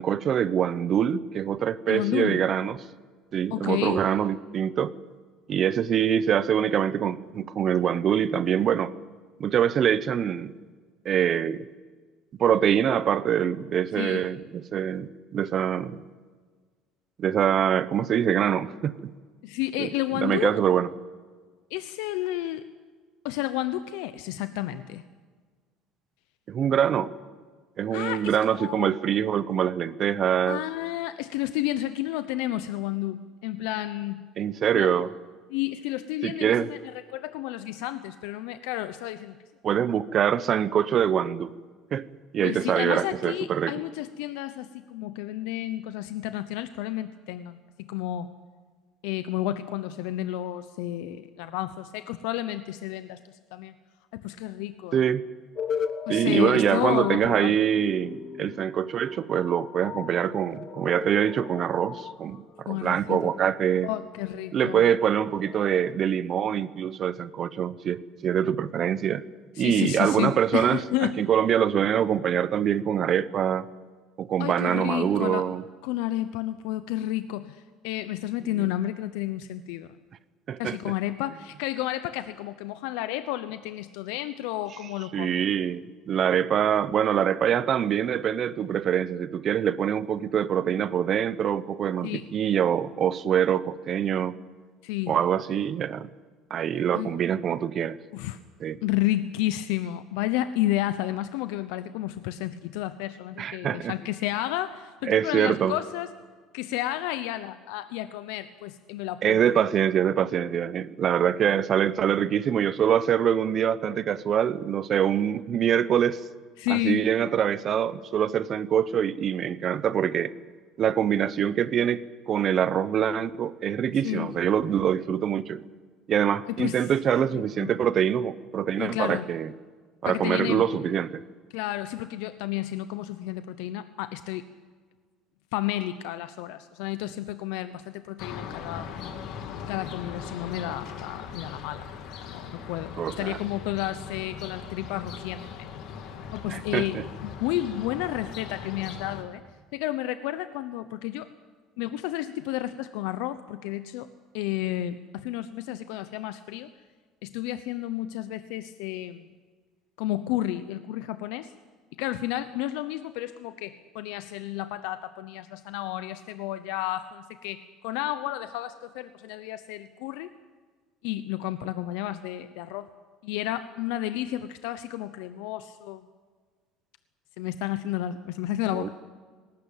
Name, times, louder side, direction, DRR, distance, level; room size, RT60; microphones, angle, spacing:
voice 1, 0.0-2.8 3.3-4.9 5.5-8.9 9.4-10.5 11.0-11.7 12.4-16.0 17.2-19.0 19.8-20.9 26.5-27.1 27.8-30.6 34.4-35.1 36.2-36.7 39.6-41.5 41.9-42.1 42.3-43.7 54.9-55.2 56.1-62.4 62.6-63.9 64.5-69.2 69.6-73.7 74.2-75.6 78.5-78.7 80.5-80.9 85.1-94.3 95.1-96.1 96.5-98.0 98.6-98.8 103.4-103.9 105.1-105.8 109.2-116.2 116.7-120.3 120.8-125.6 126.1-129.5 130.0-131.2 143.0-143.4 146.5-147.1 178.7-178.9, right 9 dB, 40° right, 17 dB, 0.8 m, -24 dB
voice 2, 1.9-2.4 3.5-4.0 14.0-14.3 19.4-20.5 21.7-22.7 23.2-25.0 27.9-28.9 30.5-34.3 34.7-34.9 35.5-36.8 37.1-39.4 39.7-39.9 42.4-48.3 49.0-53.7 54.1-55.1 56.1-57.6 62.7-63.2 63.8-64.8 69.6-71.2 74.4-75.5 75.8-79.9 80.6-85.4 92.0-92.2 94.8-95.1 96.9-97.1 98.1-98.4 98.8-106.1 106.5-109.6 116.6-117.0 124.0-124.3 126.4-126.9 127.3-127.7 128.8-129.2 130.1-130.6 131.5-134.4 135.5-138.9 139.7-141.9 142.2-145.7 146.3-149.4 149.7-151.3 151.8-154.1 154.3-156.7 157.2-159.3 160.0-161.5 162.0-170.3 171.0-172.9 173.2-176.1 177.4-178.9, left 14 dB, 85° left, 12 dB, 0.8 m, -31 dB
sound 1, 55.6-65.9, left 7 dB, 40° left, 1.2 m, -38 dB
sound 2, 138.2-149.2, left 7 dB, 65° left, 2.3 m, -39 dB
19.0 x 18.5 x 9.0 m, 1.5 s
cardioid pair, 130°, 0 cm